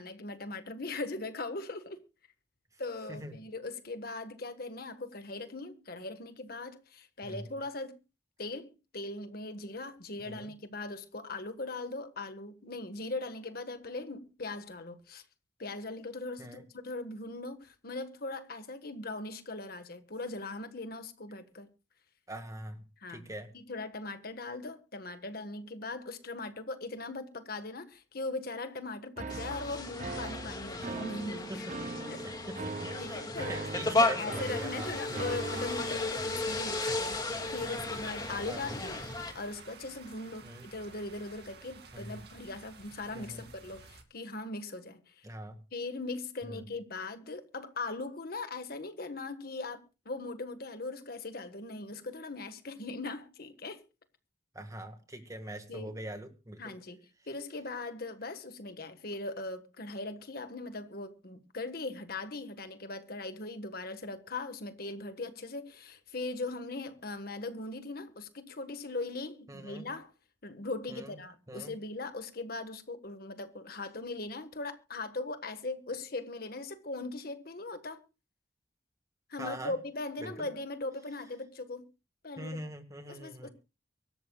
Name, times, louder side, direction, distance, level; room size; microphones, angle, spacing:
voice 1, 0.0-2.0 2.8-7.9 8.4-15.2 15.6-21.7 23.0-23.3 23.5-31.6 32.1-32.2 33.0-33.7 34.2-37.2 37.5-45.2 45.7-53.8 55.7-56.0 56.6-57.0 57.3-70.1 70.4-78.0 79.3-81.8 82.2-82.6 83.1-83.5, left 2 dB, 55° left, 1.5 m, -40 dB
voice 2, 7.2-7.5 10.2-10.5 16.4-16.6 22.3-23.5 31.5-35.4 38.3-38.8 40.4-40.7 41.9-42.2 43.1-43.5 45.2-45.6 46.4-46.7 54.5-56.8 69.5-69.9 70.9-71.2 71.5-71.7 79.4-79.8 80.2-80.5 82.4-83.5, right 1 dB, 20° right, 1.8 m, -43 dB
sound 1, 29.2-36.0, right 2 dB, 40° right, 0.8 m, -41 dB
wildwood tramcarpassing nowarning, 29.3-39.3, left 2 dB, 25° left, 2.4 m, -34 dB
sound 2, 34.4-44.0, right 4 dB, 60° right, 2.5 m, -51 dB
24.5 x 13.0 x 2.4 m
head